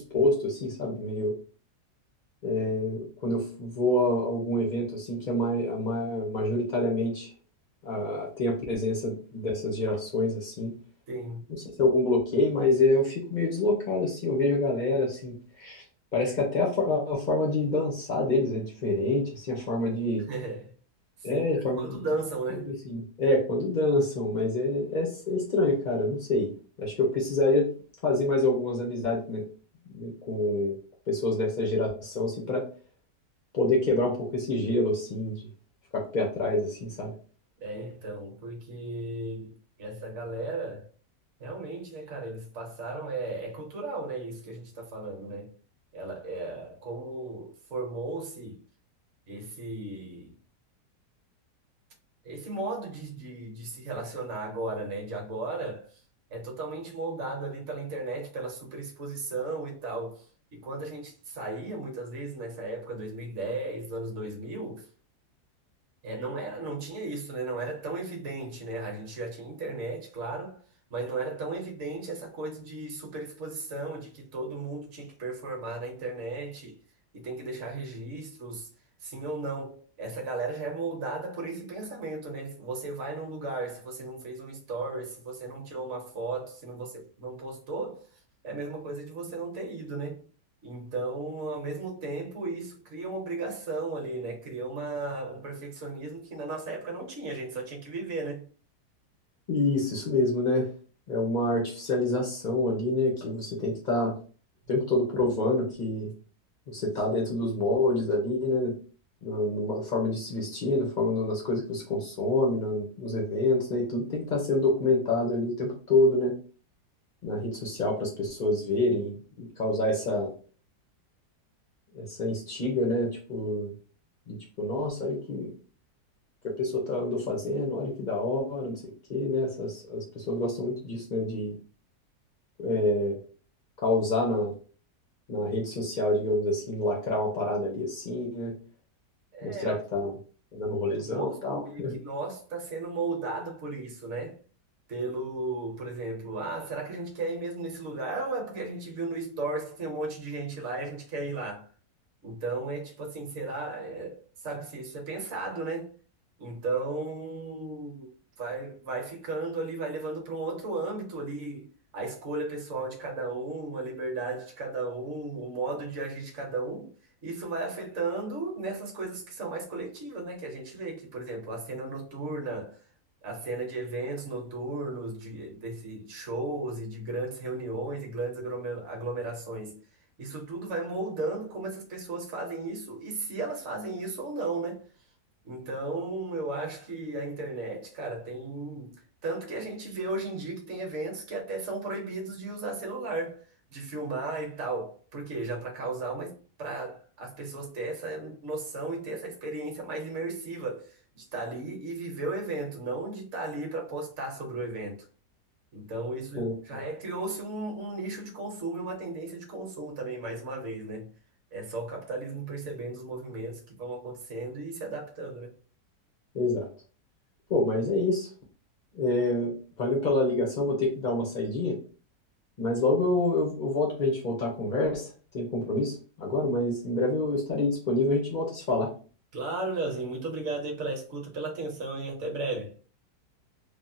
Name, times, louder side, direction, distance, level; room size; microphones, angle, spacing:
voice 1, 0.0-1.3 2.4-7.3 7.8-10.7 11.8-15.8 16.1-20.3 21.2-22.0 22.5-26.5 26.8-27.7 28.0-29.4 29.9-30.7 31.1-32.6 33.5-35.5 35.9-37.1 99.5-100.7 101.1-104.1 104.7-106.1 106.7-108.7 109.2-116.3 117.2-120.3 121.9-123.7 124.3-125.5 126.4-128.8 129.1-131.6 132.6-133.2 133.8-134.5 135.3-138.5 139.4-140.1 140.5-141.9 206.3-206.8 216.3-216.7 217.5-218.3 218.9-219.5 219.8-221.8 222.6-225.1 225.3-228.9, left 2 dB, 80° left, 0.4 m, -27 dB
voice 2, 11.1-11.5 20.3-20.7 21.2-21.4 21.8-22.7 37.6-39.5 39.8-40.9 41.4-45.5 45.9-48.6 49.3-50.3 52.2-55.9 56.3-60.2 60.5-64.9 66.0-70.6 70.9-76.7 77.1-78.7 79.0-88.0 88.4-90.3 90.6-98.5 139.3-139.8 140.9-144.4 144.9-151.7 152.2-155.9 156.4-158.1 158.4-166.9 167.2-172.8 173.2-179.8 180.2-184.8 185.4-193.5 193.7-205.0 205.7-211.1 211.5-215.5 229.3-232.7, right 2 dB, 50° right, 1.0 m, -35 dB
3.4 x 2.0 x 2.6 m
omnidirectional pair, 1.8 m